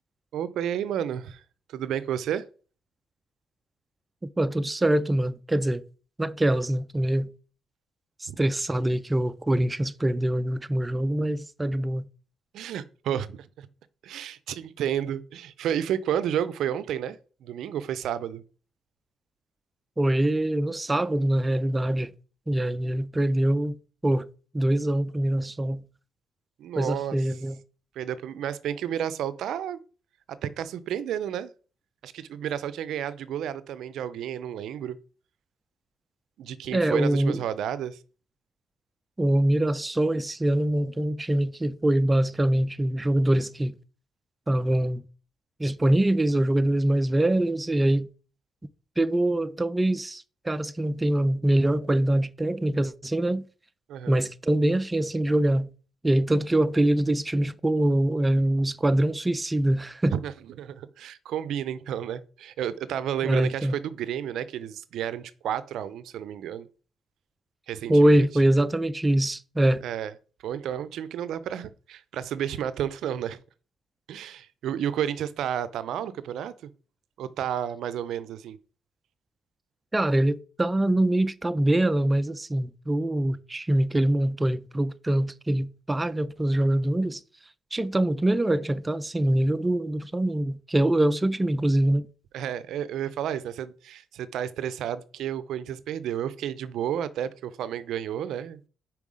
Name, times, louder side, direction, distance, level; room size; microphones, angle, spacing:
voice 1, 0.3-1.4 1.7-2.5 8.3-8.4 12.5-13.7 14.0-18.4 26.6-27.2 28.0-29.8 30.3-31.5 32.0-35.0 36.4-38.0 53.9-54.2 60.1-66.7 67.7-68.3 69.8-70.1 70.4-73.4 74.1-76.7 77.2-78.6 92.3-98.6, right 10 dB, 80° right, 0.5 m, -31 dB
voice 2, 4.4-5.8 6.2-7.3 8.2-12.1 20.0-22.1 22.5-23.8 24.0-24.3 24.5-25.8 26.8-27.6 36.7-37.4 39.2-43.7 44.5-45.0 45.6-48.1 49.0-53.4 54.1-55.7 56.0-60.2 63.2-63.8 67.9-69.8 79.9-87.2 87.7-92.0, right 1 dB, 15° right, 0.4 m, -24 dB
5.4 x 4.5 x 4.8 m
cardioid pair, 90°, 0 cm